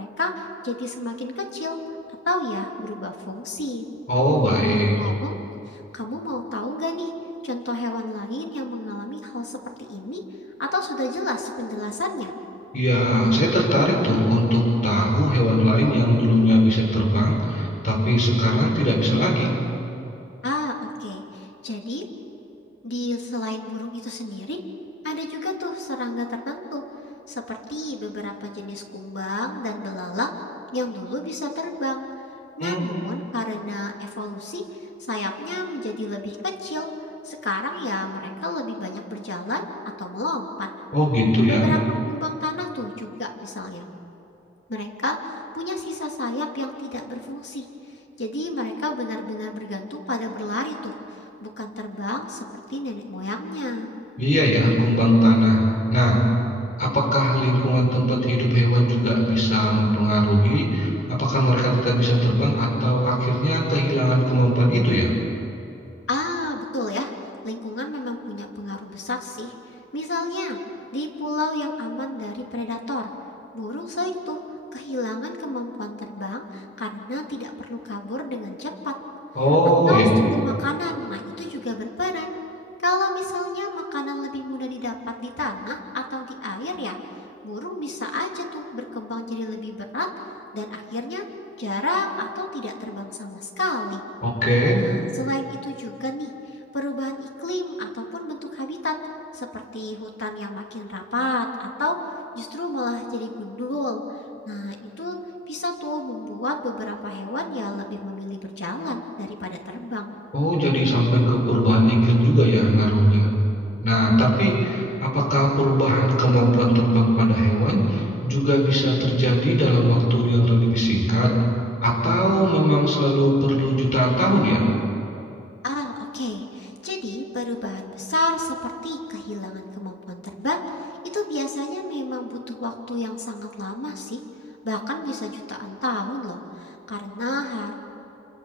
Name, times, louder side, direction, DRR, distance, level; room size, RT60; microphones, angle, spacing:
voice 1, 0.0-1.8 2.3-3.9 4.7-5.3 5.7-7.1 7.4-9.6 9.9-10.2 10.6-12.3 20.4-22.0 22.8-24.6 25.0-26.8 27.3-30.3 30.7-32.1 32.6-34.6 35.1-36.9 37.2-39.7 40.0-40.7 41.5-41.8 42.1-43.9 44.7-47.7 48.2-51.0 51.4-53.9 66.1-67.1 67.4-69.5 69.9-70.6 70.9-73.1 73.5-74.4 74.7-78.9 79.9-82.3 82.8-87.0 87.4-90.1 90.5-91.3 91.6-94.0 94.8-96.3 96.7-99.0 99.3-104.0 104.5-105.2 105.5-110.2 125.6-134.2 134.6-137.7, left 2 dB, 80° left, 2 dB, 3.0 m, -30 dB
voice 2, 4.1-5.0 12.7-19.5 32.6-32.8 40.9-41.7 54.2-55.6 55.9-56.2 56.8-65.1 79.4-80.1 94.2-94.8 110.3-113.3 113.8-121.3 121.8-124.7, equal, 45° left, 0 dB, 6.3 m, -19 dB
28.0 x 27.0 x 7.3 m, 2.9 s
head